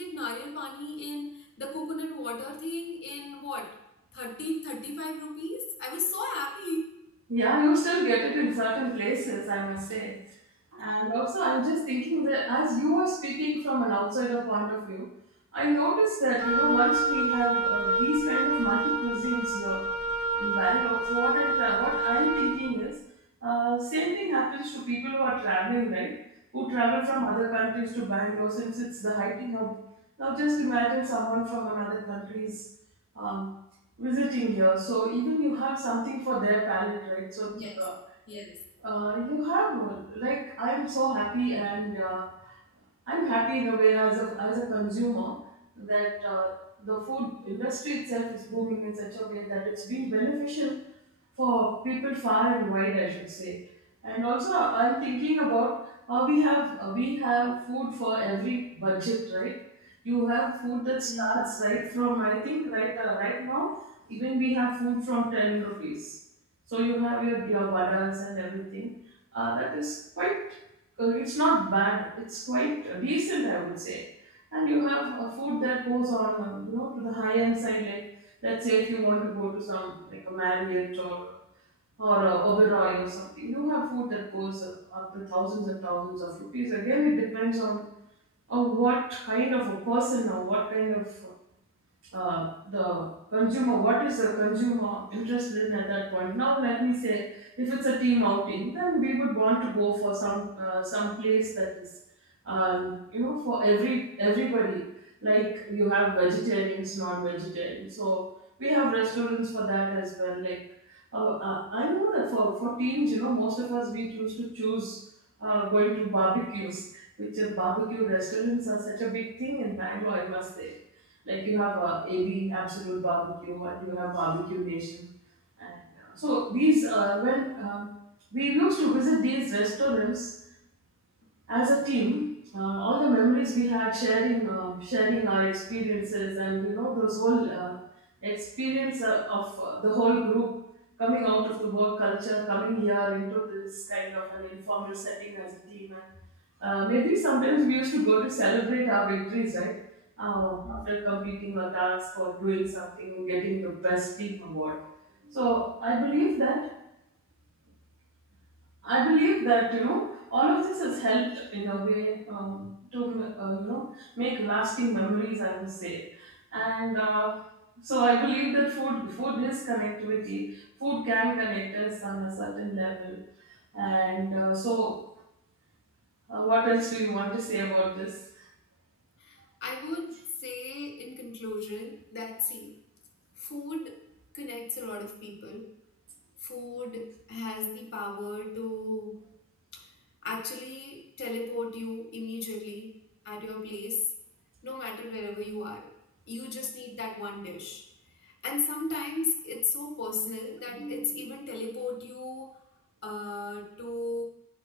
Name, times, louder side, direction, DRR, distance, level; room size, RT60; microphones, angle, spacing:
voice 1, 0.0-3.8 4.1-6.9 10.8-11.1 27.2-27.3 37.5-37.8 38.3-38.6 61.0-61.6 150.6-150.8 179.2-180.1 180.4-182.7 183.4-184.0 184.3-185.7 186.4-189.2 189.7-189.8 190.2-192.9 193.2-194.0 194.6-195.9 196.3-197.8 198.2-202.5 203.0-204.2, left 3 dB, 55° left, 1 dB, 1.7 m, -35 dB
voice 2, 7.3-10.2 10.7-15.1 15.5-19.9 20.4-23.0 23.4-26.2 26.5-29.8 30.2-32.6 33.2-33.5 34.0-38.0 38.8-42.6 43.1-45.4 45.8-50.8 51.4-53.6 54.0-55.8 56.1-59.6 60.0-63.8 64.1-66.2 66.7-68.9 69.3-70.4 71.0-74.1 74.5-78.1 78.4-81.4 82.0-87.8 88.5-91.3 92.1-101.9 102.5-104.9 105.2-108.3 108.6-110.6 111.1-115.0 115.4-120.8 121.3-125.1 125.6-127.9 128.3-130.3 131.5-137.8 138.2-140.6 141.0-146.1 146.6-149.8 150.2-154.8 155.2-156.7 158.8-167.4 167.8-173.2 173.7-175.0 176.3-178.2, right 2 dB, 70° right, 2 dB, 1.4 m, -28 dB
Wind instrument woodwind instrument, 16.4-22.6, right 3 dB, 30° right, 1.2 m, -27 dB
8.7 x 4.8 x 5.5 m, 0.84 s
head